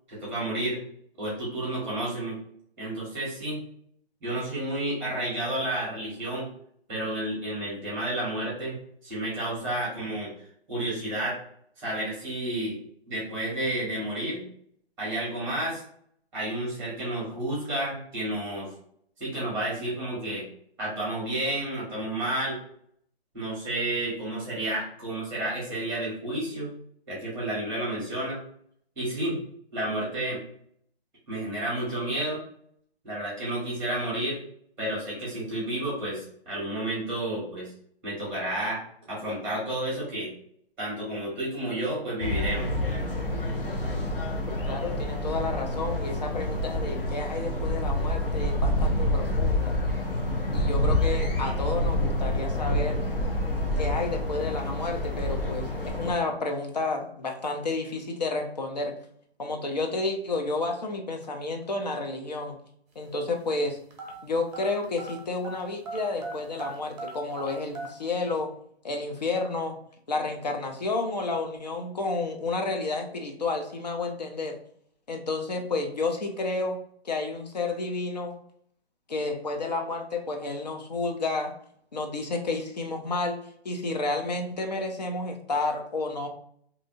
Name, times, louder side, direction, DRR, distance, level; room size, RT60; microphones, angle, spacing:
voice 1, 0.1-0.8 1.2-2.4 2.8-3.6 4.2-6.5 6.9-10.3 10.7-11.4 11.8-12.8 13.1-14.4 15.0-15.8 16.3-18.7 19.2-20.4 20.8-22.6 23.3-26.7 27.1-28.4 29.0-29.4 29.7-30.4 31.3-32.4 33.0-34.4 34.8-37.7 38.0-38.8 39.1-40.3 40.8-42.7, right 1 dB, 5° right, -7 dB, 1.2 m, -31 dB
sound 1, 42.2-56.1, left 1 dB, 55° left, 0.9 m, -27 dB
voice 2, 44.5-49.8 50.5-53.0 53.8-58.9 59.4-62.6 63.0-63.8 64.2-68.5 68.8-69.8 70.1-74.6 75.1-78.3 79.1-81.5 81.9-83.4 83.6-86.3, left 3 dB, 40° left, 3 dB, 0.5 m, -31 dB
sound 2, 63.9-65.6 65.9-67.9, right 2 dB, 40° right, 0.6 m, -38 dB
2.6 x 2.5 x 2.6 m, 0.65 s
hypercardioid pair, 165°, 32 cm